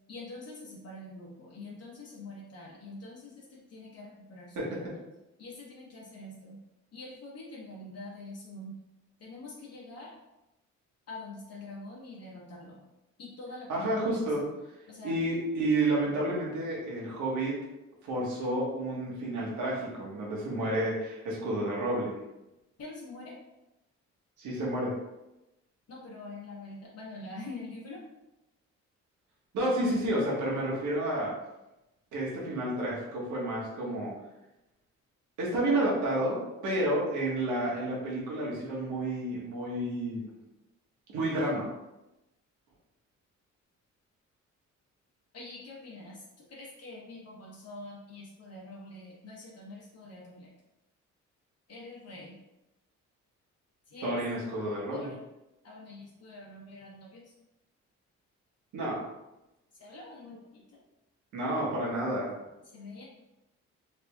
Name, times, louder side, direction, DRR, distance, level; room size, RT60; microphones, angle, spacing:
voice 1, 0.1-5.0 5.4-6.6 6.9-8.8 9.2-10.1 11.1-12.8 13.2-14.5 14.9-15.2 22.8-23.4 25.9-28.0 45.3-50.5 51.7-52.4 53.9-54.1 54.9-55.2 55.6-57.3 59.7-60.8 62.7-63.0, left 2 dB, 55° left, -4 dB, 0.9 m, -45 dB
voice 2, 13.7-14.4 15.0-17.5 18.0-22.1 24.4-24.9 29.5-31.3 32.1-34.1 35.4-40.3 41.1-41.7 54.0-55.1 58.7-59.1 61.3-62.3, right 1 dB, 80° right, -5 dB, 1.4 m, -30 dB
3.8 x 3.4 x 2.3 m, 0.95 s
cardioid pair, 90°, 30 cm